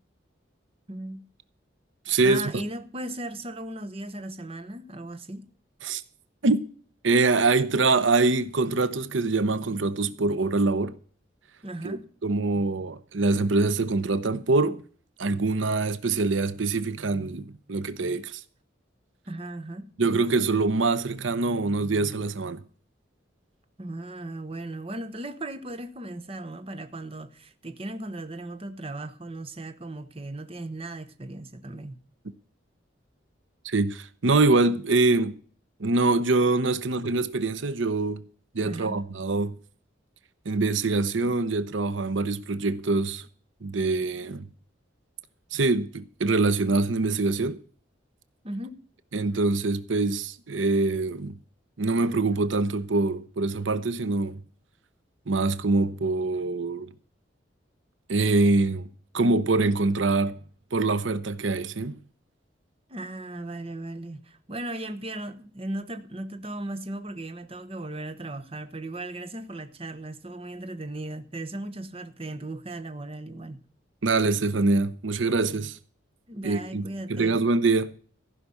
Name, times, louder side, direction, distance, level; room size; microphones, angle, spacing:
voice 1, 0.9-1.3 2.2-5.5 11.6-12.1 19.3-19.9 23.8-32.0 38.6-39.0 48.4-48.8 62.9-73.6 76.3-77.4, right 1 dB, 30° right, 1.1 m, -37 dB
voice 2, 2.1-2.6 5.8-6.0 6.4-6.6 7.0-10.9 11.8-14.8 15.2-18.4 20.0-22.6 33.6-35.4 35.8-38.2 38.5-39.6 40.5-43.3 43.6-44.5 45.5-47.6 49.1-51.3 51.8-54.4 55.3-56.9 58.1-58.9 59.1-60.4 60.7-62.0 74.0-75.8 76.4-76.8 77.1-77.9, right 3 dB, 80° right, 0.8 m, -24 dB
15.0 x 5.9 x 8.4 m
head